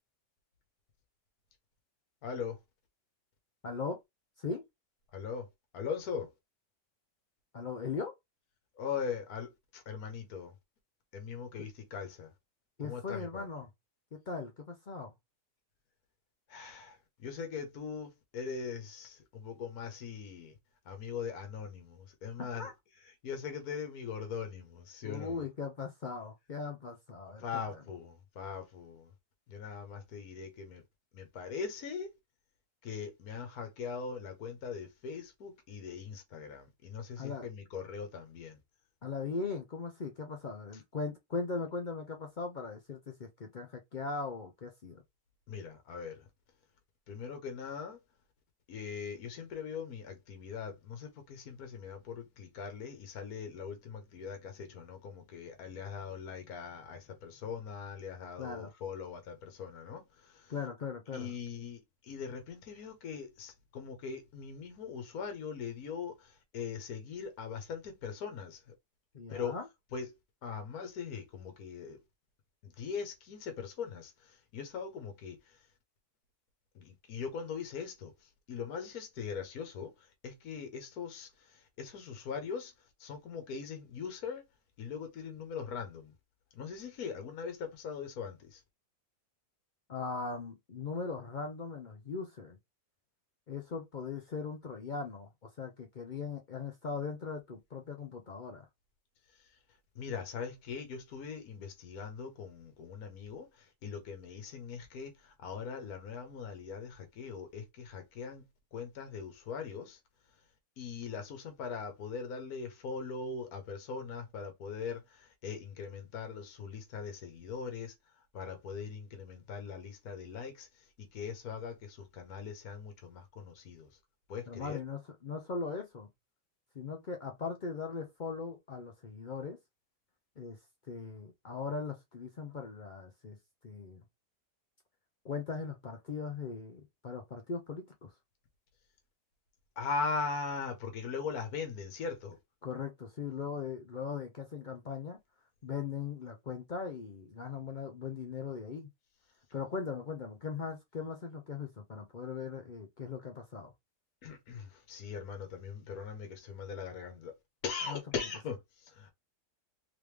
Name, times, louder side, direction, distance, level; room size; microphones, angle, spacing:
voice 1, 2.2-2.6 5.1-5.5 5.7-6.3 8.7-10.5 11.1-12.3 12.8-13.4 16.5-20.6 20.8-22.7 23.2-25.4 27.4-29.1 29.5-30.8 31.1-32.1 32.8-38.6 45.5-46.3 47.1-48.0 48.7-60.5 61.1-68.7 69.3-69.5 69.9-72.0 72.6-75.6 76.7-84.4 84.8-86.1 86.5-88.6 99.3-99.6 99.9-108.4 108.7-110.0 110.8-124.0 124.3-124.8 139.8-142.4 154.2-157.4 157.6-159.1, left 6 dB, 65° left, 1.5 m, -41 dB
voice 2, 3.6-4.0 4.4-4.6 7.5-8.1 12.8-13.7 14.1-15.1 22.4-22.7 25.0-27.7 37.2-37.5 39.0-45.0 58.4-58.7 60.5-61.3 69.1-69.7 89.9-92.6 93.5-95.3 95.6-98.7 124.5-126.1 126.7-129.6 130.4-130.6 130.9-133.4 133.6-134.0 135.2-138.1 142.6-145.2 145.6-148.9 149.5-153.7 157.9-158.0, left 5 dB, 90° left, 0.4 m, -39 dB
3.7 x 3.4 x 3.2 m
omnidirectional pair, 1.8 m